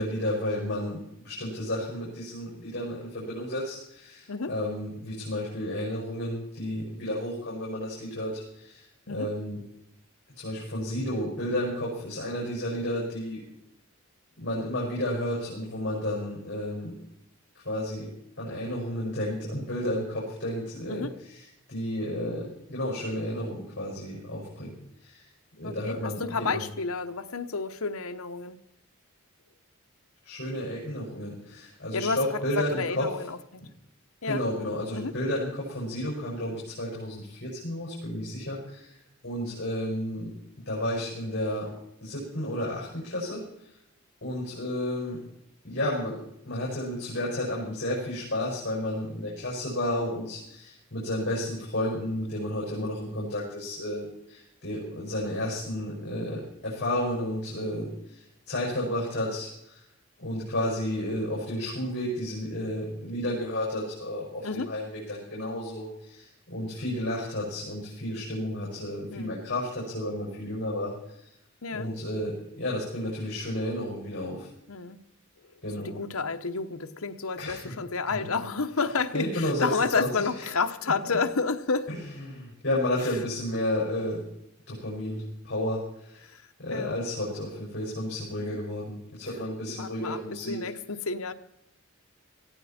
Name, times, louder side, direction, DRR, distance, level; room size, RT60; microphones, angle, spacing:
voice 1, 0.0-9.6 10.4-13.4 14.3-16.9 17.5-18.1 18.4-24.7 25.0-25.3 25.5-26.6 30.2-33.1 34.2-38.9 39.2-40.3 40.7-43.5 44.2-45.2 45.6-59.8 60.2-71.2 71.7-74.5 75.6-75.9 77.4-77.7 78.1-78.3 79.1-80.5 80.8-81.2 81.9-84.2 84.7-86.3 86.6-90.6, left 1 dB, 50° left, -4 dB, 5.7 m, -32 dB
voice 2, 25.6-28.6 31.9-32.2 32.5-33.7 34.2-34.4 34.9-35.1 64.4-64.7 69.1-69.4 71.6-71.9 74.7-75.0 75.8-81.9 83.0-83.2 86.3-86.4 86.7-87.0 88.4-88.6 89.8-90.2 90.5-91.3, left 4 dB, 80° left, 8 dB, 1.1 m, -30 dB
18.5 x 15.5 x 4.4 m, 0.78 s
head